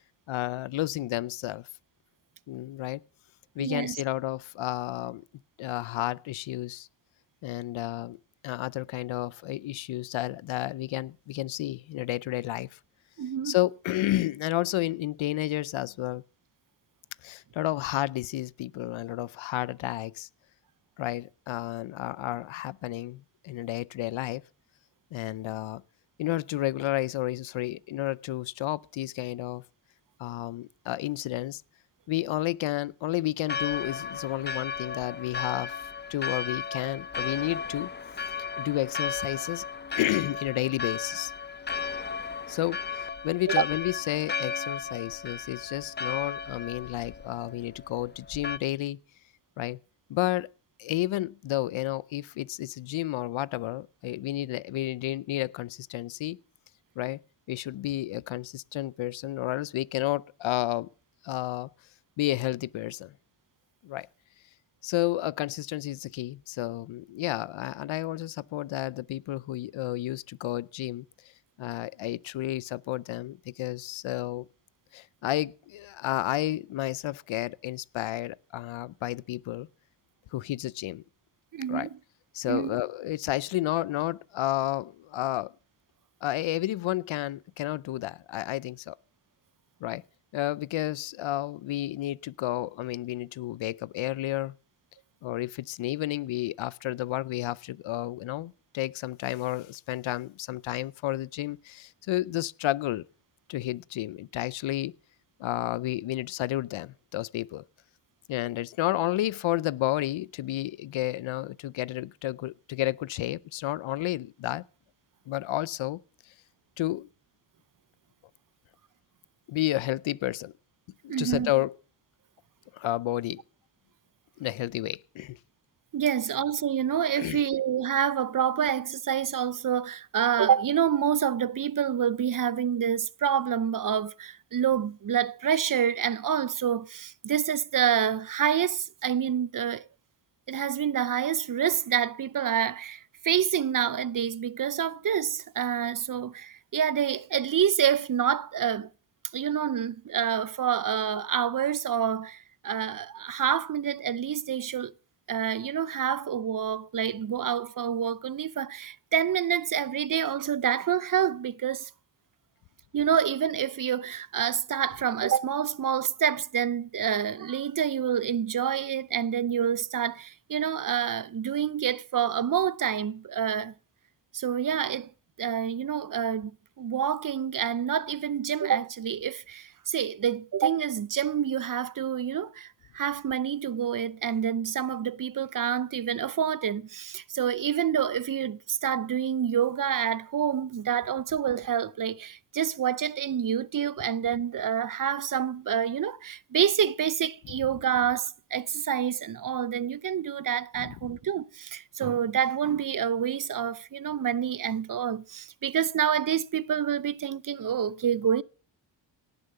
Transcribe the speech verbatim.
uh, losing themselves. Mm, right? We can see Yes. a lot of um uh, heart issues and uh, uh, other kind of uh, issues that, that we can we can see in a day-to-day life. Mm-hmm. So and also in, in teenagers as well, a lot of heart disease people and a lot of heart attacks, right, uh, are, are happening in a day-to-day life. And uh, in order to regularize, or sorry, in order to stop these kind of um, uh, incidents, we only can only we can do is, is only one thing, that we have to, or we can, or we need to do exercises in a daily basis. So when we talk, when we say exercises, it's just not, I mean, like uh, we need to go to gym daily, right? But even though, you know, if it's it's a gym or whatever, eh, we need a- we need need a consistency, right? We should be a consistent person, or else we cannot uh, uh, be a healthy person, right? So uh, consistency is the key. So mm, yeah, I, and I also support that the people who uh, used to go gym, uh, I truly support them, because so I uh, I myself get inspired uh, by the people who hit the gym, right? So Mm-hmm. uh, it's actually not not uh, uh, uh, everyone can cannot do that. I, I think so, right? Uh, because uh, we need to go. I mean, we need to wake up earlier, or if it's in evening, we after the work we have to uh, you know, take some time or spend time some time for the gym. So the struggle to hit the gym, it actually uh, we, we need to salute them, those people. And it's not only for the body to be get, you know, to get it to, good- to get a good shape. It's not only that, but also to be a healthy person, to set Mm-hmm. our uh, body in a healthy way. Yes, also, you know, if we have a proper exercise, also, uh, you know, most of the people will be having this problem of low blood pressure, and also, this is the highest, I mean, the it has been the highest risk that people are facing nowadays because of this. Uh, so yeah, they at least if not, uh, you know, uh, for uh, hours or uh, half minute, at least they should. Uh, you know, have a walk, like go out for a walk only for ten minutes every day. Also, that will help because you know, even if you uh, start from a small small steps, then uh, later you will enjoy it, and then you will start, you know, uh, doing it for a more time. Uh, so yeah, it uh, you know, uh, walking, and not even gym actually. If say the thing is gym, you have to, you know, have money to go it, and then some of the people can't even afford it. So even though if you start doing yoga at home, that also will help. Like just watch it in YouTube, and then uh, have some uh, you know, basic basic yogas exercise and all, then you can do that at home too. So that won't be a waste of, you know, money and all, because nowadays people will be thinking, oh, okay, going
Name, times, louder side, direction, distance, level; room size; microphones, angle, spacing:
voice 1, 0.3-1.7 2.5-3.0 3.6-5.2 5.6-6.9 7.4-12.8 13.4-16.2 17.2-20.3 21.0-24.4 25.1-25.8 26.2-29.6 30.2-31.6 32.1-37.9 38.6-39.6 39.9-41.3 42.5-49.0 49.6-49.8 50.1-50.5 50.8-56.4 57.0-57.2 57.5-60.9 61.2-61.7 62.2-63.1 63.8-64.1 64.8-71.3 71.6-74.5 74.9-79.7 80.3-81.0 81.7-81.9 82.3-85.5 86.2-89.0 89.8-90.0 90.3-94.5 95.2-103.0 103.5-104.9 105.4-107.6 108.3-114.6 115.3-116.0 116.3-116.4 116.8-117.1 119.5-120.5 121.0-121.7 122.7-123.4 124.4-125.4 127.1-127.4 200.8-200.9, left 15 dB, 70° left, 0.6 m, -31 dB
voice 2, 3.6-4.0 13.2-13.5 43.5-43.6 81.5-81.9 82.5-82.8 121.1-121.5 125.9-139.8 140.5-148.9 149.3-154.9 155.3-161.9 162.9-173.7 174.3-175.1 175.4-176.5 176.8-208.4, right 9 dB, 40° right, 0.6 m, -27 dB
Church bell, 33.5-48.6, left 6 dB, 20° left, 0.7 m, -35 dB
17.5 x 6.8 x 7.8 m
cardioid pair, 70°, 49 cm